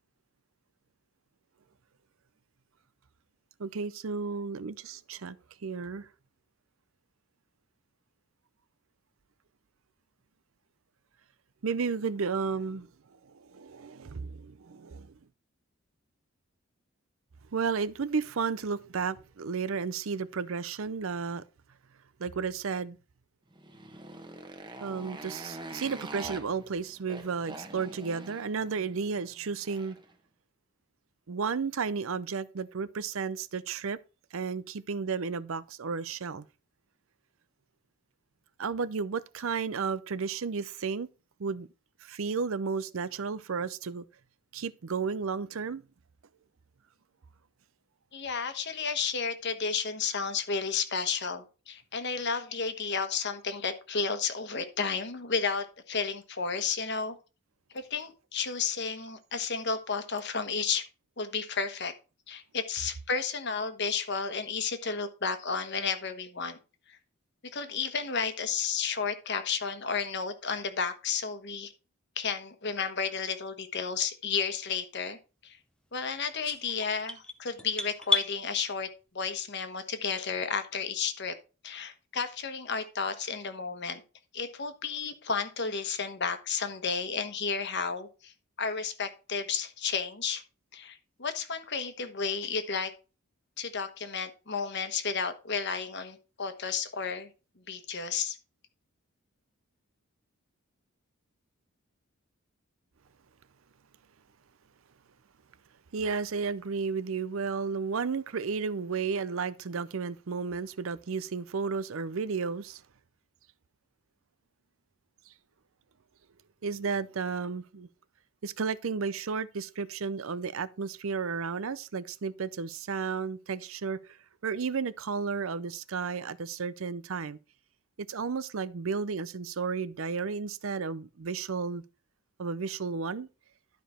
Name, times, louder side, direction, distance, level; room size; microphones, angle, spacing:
voice 1, 3.6-5.4 5.6-6.1 11.6-12.9 13.2-15.1 17.5-21.4 22.2-23.0 24.8-30.0 31.3-34.0 34.3-36.5 38.6-41.1 41.4-41.7 42.0-44.0 44.5-45.8 105.9-112.8 116.6-117.9 118.4-124.2 124.4-127.4 128.0-131.8 132.4-133.3, right 5 dB, 65° right, 0.5 m, -33 dB
Motorcycle, 23.5-30.1, right 2 dB, 20° right, 1.3 m, -45 dB
voice 2, 48.1-57.2 57.7-60.8 61.2-61.9 62.3-66.6 66.9-67.0 67.5-71.7 72.2-75.2 75.4-75.6 75.9-78.9 79.1-81.3 81.6-84.0 84.3-88.3 88.6-90.4 90.7-92.9 93.6-97.3 97.7-98.4, left 5 dB, 50° left, 1.2 m, -32 dB
sound 1, 76.4-78.3, left 3 dB, 5° left, 0.7 m, -31 dB
12.0 x 5.1 x 4.3 m
head